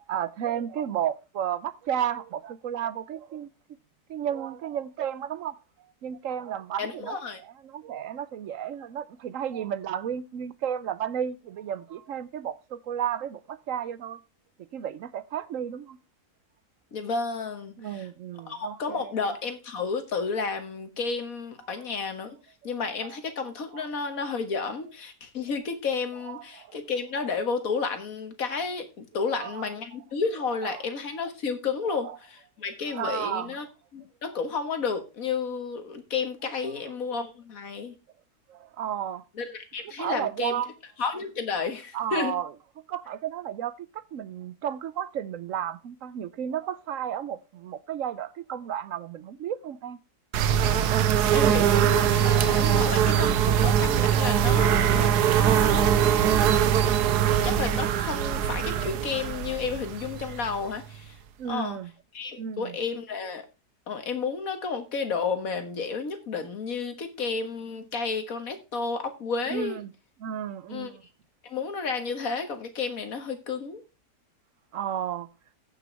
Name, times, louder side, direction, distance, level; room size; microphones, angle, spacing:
voice 1, 0.1-3.5 4.1-5.6 6.0-7.2 7.4-14.2 14.6-16.0 17.8-19.1 21.7-21.8 23.7-23.9 26.3-26.8 29.3-29.7 30.6-30.8 31.9-32.2 32.9-33.5 38.5-39.2 39.8-40.7 41.9-42.5 42.9-50.0 61.4-61.9 62.4-62.8 69.5-69.9 70.2-71.0 74.7-75.3, right 9 dB, 65° right, 1.0 m, -33 dB
voice 2, 6.8-7.4 16.9-18.1 18.5-22.4 22.6-33.7 33.9-37.9 39.4-40.5 41.0-42.3 50.8-56.5 57.4-61.2 61.5-61.8 62.1-63.5 63.9-69.8 70.7-70.9 71.4-73.8, left 5 dB, 60° left, 2.0 m, -32 dB
sound 1, 50.3-61.0, right 9 dB, 85° right, 1.3 m, -22 dB
15.0 x 6.1 x 3.3 m
omnidirectional pair, 1.7 m